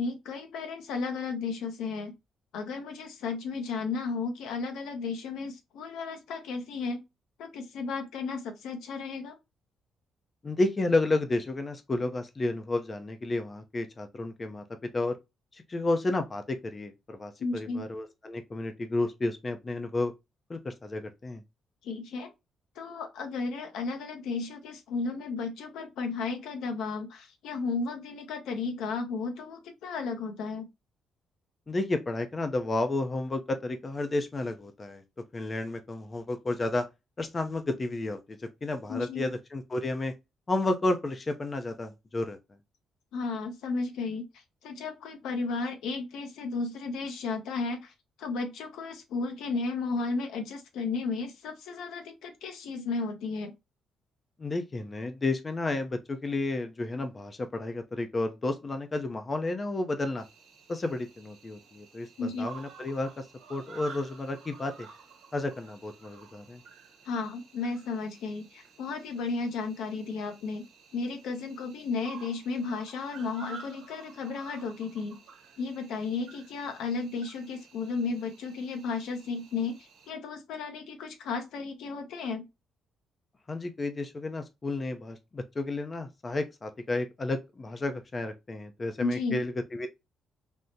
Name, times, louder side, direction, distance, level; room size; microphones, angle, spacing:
voice 1, 0.0-2.1 2.5-7.0 7.4-9.4 17.4-17.8 21.8-22.3 22.8-30.7 38.9-39.3 43.1-44.3 44.6-47.9 48.2-53.5 62.2-62.5 67.0-70.6 70.9-75.2 75.6-79.7 80.1-82.5 89.0-89.4, left 4 dB, 85° left, 0.6 m, -34 dB
voice 2, 10.4-14.6 14.9-15.2 15.5-20.1 20.5-21.4 31.7-35.0 35.3-36.9 37.2-40.1 40.5-42.4 54.4-60.3 60.7-64.9 65.3-66.6 83.5-89.9, left 2 dB, 30° left, 0.5 m, -31 dB
Cricket, 60.2-80.1, right 5 dB, 85° right, 1.0 m, -51 dB
3.5 x 2.0 x 2.6 m
cardioid pair, 90°, 0 cm